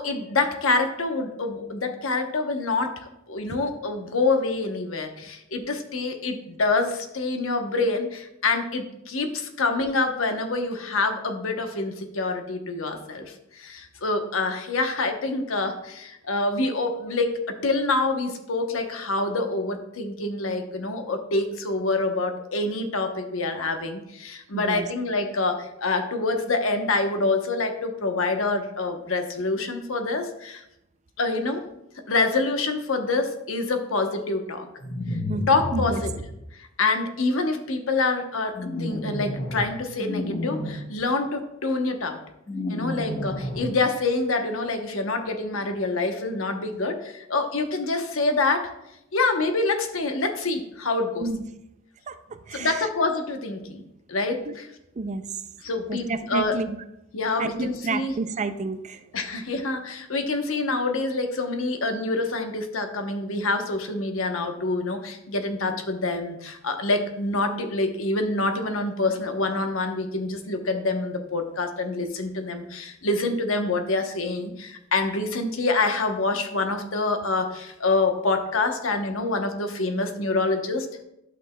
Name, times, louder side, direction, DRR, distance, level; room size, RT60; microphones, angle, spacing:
voice 1, 0.0-2.9 3.3-30.6 31.2-31.6 32.1-34.7 35.1-35.2 35.5-36.1 36.6-42.2 42.7-48.7 49.1-51.3 52.6-53.8 54.1-54.7 55.6-56.6 57.1-58.1 59.1-81.0, left 3 dB, 90° left, 5 dB, 0.9 m, -26 dB
voice 2, 24.5-24.9 35.3-35.5 35.7-36.0 51.2-51.4 52.1-52.9 54.5-54.6 55.0-55.2 55.9-56.8 57.4-59.0, right 3 dB, 35° right, 11 dB, 0.4 m, -30 dB
sound 1, 34.8-36.2 38.5-39.7 40.0-40.7 42.5-43.7, left 1 dB, 35° left, 1.0 m, -30 dB
11.5 x 5.9 x 2.2 m, 0.85 s
head